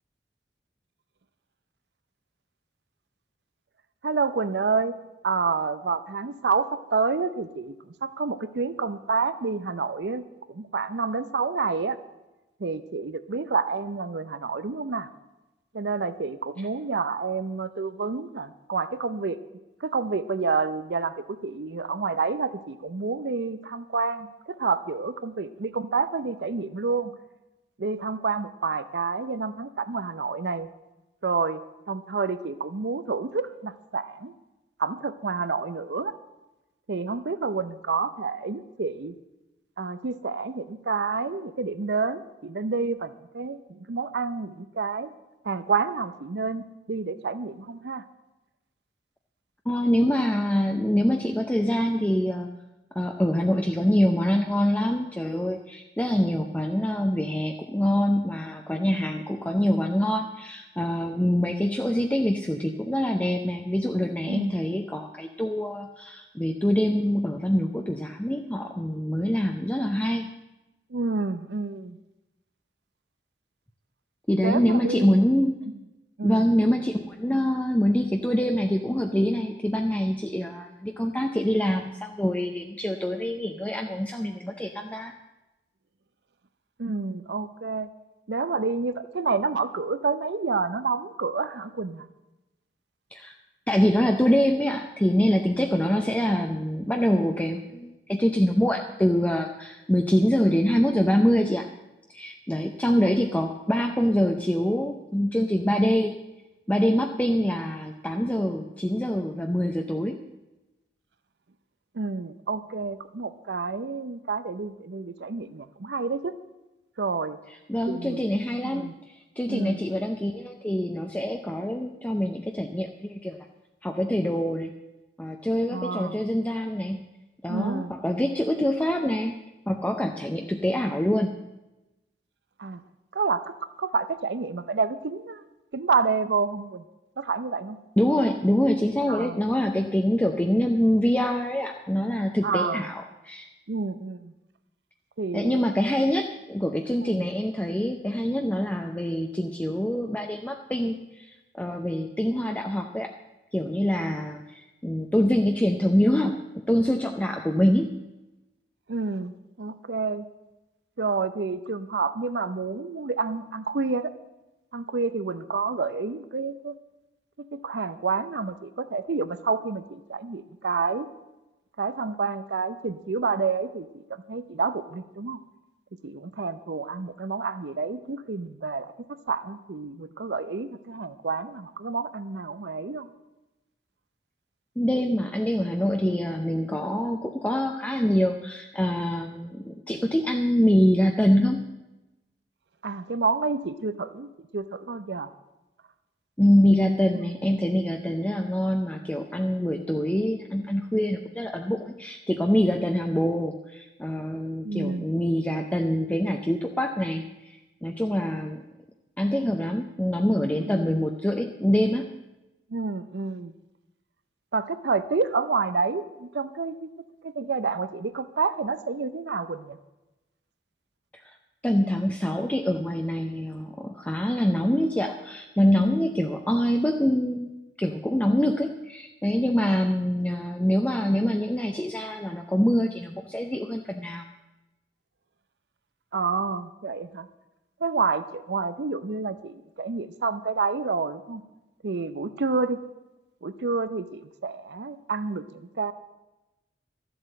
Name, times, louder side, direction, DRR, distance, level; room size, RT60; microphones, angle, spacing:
voice 1, 4.0-4.9 5.2-7.7 8.0-12.0 12.6-15.1 15.7-19.4 19.8-27.1 27.8-30.7 31.2-31.6 31.9-34.3 34.8-36.1 36.9-39.1 39.8-45.1 45.4-48.0 64.3-64.6 70.9-72.0 74.4-75.1 76.2-76.4 86.8-87.9 88.3-92.1 111.9-116.3 117.0-117.4 117.9-118.3 118.6-118.9 119.5-119.8 125.7-126.2 127.5-128.0 132.6-132.8 133.1-135.4 135.7-136.9 137.2-137.8 139.1-139.4 142.4-142.9 143.7-144.3 145.2-145.6 147.0-147.3 158.9-160.2 161.0-164.1 164.7-166.8 167.4-171.1 171.8-174.0 174.3-175.4 176.0-183.1 192.8-195.3 197.1-197.4 204.6-205.1 210.6-210.9 212.7-213.5 214.5-216.9 217.2-219.8 236.1-237.3 237.8-241.4 241.8-242.8 243.4-245.9, right 4 dB, 75° right, 13 dB, 0.6 m, -28 dB
voice 2, 49.7-52.5 53.0-70.3 74.3-75.6 76.2-85.1 93.1-93.3 93.7-101.7 102.1-106.1 106.7-110.2 117.7-123.5 123.8-124.7 125.2-127.0 127.4-129.3 129.7-131.3 138.0-143.5 145.3-153.1 153.5-156.4 156.7-157.9 184.8-191.6 196.4-207.5 207.8-208.6 209.2-212.1 221.2-221.3 221.6-227.5 227.8-234.3, equal, 10° left, 3 dB, 0.6 m, -25 dB
13.0 x 7.9 x 7.7 m, 1.0 s
head